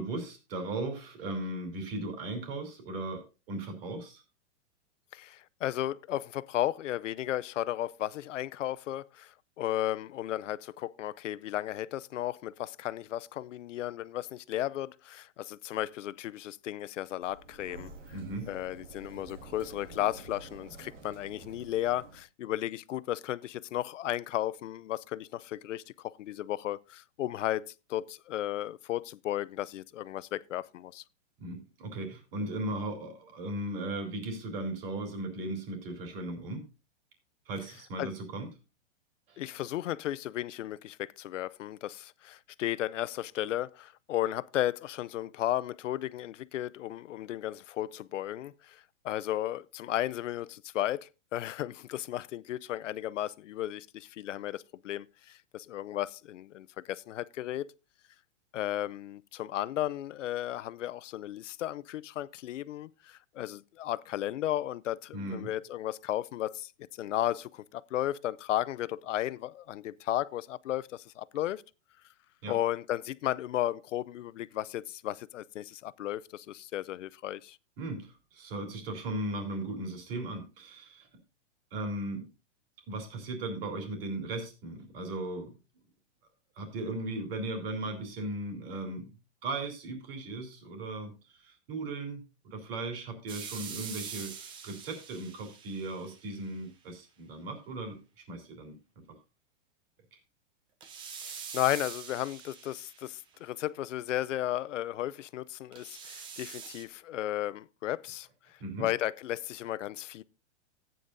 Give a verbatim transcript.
Bewusst darauf, ähm, wie viel du einkaufst oder und verbrauchst? Also, auf 'n Verbrauch eher weniger. Ich schaue darauf, was ich einkaufe, ähm, um dann halt zu gucken: „Okay, wie lange hält das noch? Mit was kann ich was kombinieren, wenn was nicht leer wird?“ Also, zum Beispiel so typisches Ding ist ja Salatcreme. Mhm. Äh, die sind immer so größere Glasflaschen und das kriegt man eigentlich nie leer. Überlege ich gut: „Was könnte ich jetzt noch einkaufen? Was könnte ich noch für Gerichte kochen diese Woche?“, um halt dort, äh, vorzubeugen, dass ich jetzt irgendwas wegwerfen muss. Mhm, okay. Und immer, ähm, äh, wie gehst du dann zu Hause mit Lebensmittelverschwendung um, falls es mal Al dazu kommt? Ich versuche natürlich, so wenig wie möglich wegzuwerfen. Das steht an erster Stelle und habe da jetzt auch schon so 'n paar Methodiken entwickelt, um um dem Ganzen vorzubeugen. Also, zum einen sind wir nur zu zweit. Ähm, das macht den Kühlschrank einigermaßen übersichtlich. Viele haben ja das Problem, dass irgendwas in in Vergessenheit gerät. Ähm, zum anderen, äh, haben wir auch so 'ne Liste am Kühlschrank kleben, also Art Kalender und da t wenn wir Mhm. jetzt irgendwas kaufen, was jetzt in naher Zukunft abläuft, dann tragen wir dort ein, wa an dem Tag, wo es abläuft, dass es abläuft. Ja. Und dann sieht man immer im groben Überblick, was jetzt was jetzt als Nächstes abläuft. Das ist sehr, sehr hilfreich. Hm, das hört sich doch schon nach 'nem guten System an. Ähm, was passiert dann bei euch mit den Resten? Also, habt ihr irgendwie wenn ihr wenn mal 'n bisschen, ähm, Reis übrig ist oder Nudeln oder Fleisch, habt ihr schon irgendwelche Rezepte im Kopf, die ihr aus diesen Resten dann macht oder schmeißt ihr dann einfach weg? Nein, also wir haben das das das Rezept, was wir sehr, sehr, äh, häufig nutzen, ist definitiv, ähm, Wraps, weil Mhm. da k lässt sich immer ganz vie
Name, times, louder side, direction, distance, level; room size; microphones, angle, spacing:
voice 1, 0.0-4.2 18.1-18.5 31.4-36.7 37.5-38.5 39.3-39.4 65.1-65.5 72.4-72.6 77.8-81.1 81.7-82.3 82.9-85.5 86.6-89.1 89.4-98.0 98.3-98.8 99.1-99.2 100.1-100.2 108.6-108.9, right 2 dB, 50° right, 3.7 m, -37 dB
voice 2, 5.1-17.9 18.5-31.0 38.0-38.1 39.4-57.7 58.5-71.6 72.5-77.6 101.2-110.2, left 13 dB, 85° left, 0.6 m, -34 dB
Sliding door, 17.2-22.2, right 3 dB, 85° right, 2.2 m, -49 dB
sound 1, 93.3-96.3 100.8-103.4 105.7-106.8, right 7 dB, 15° right, 0.6 m, -44 dB
15.0 x 9.3 x 2.6 m
hypercardioid pair, 160°, 36 cm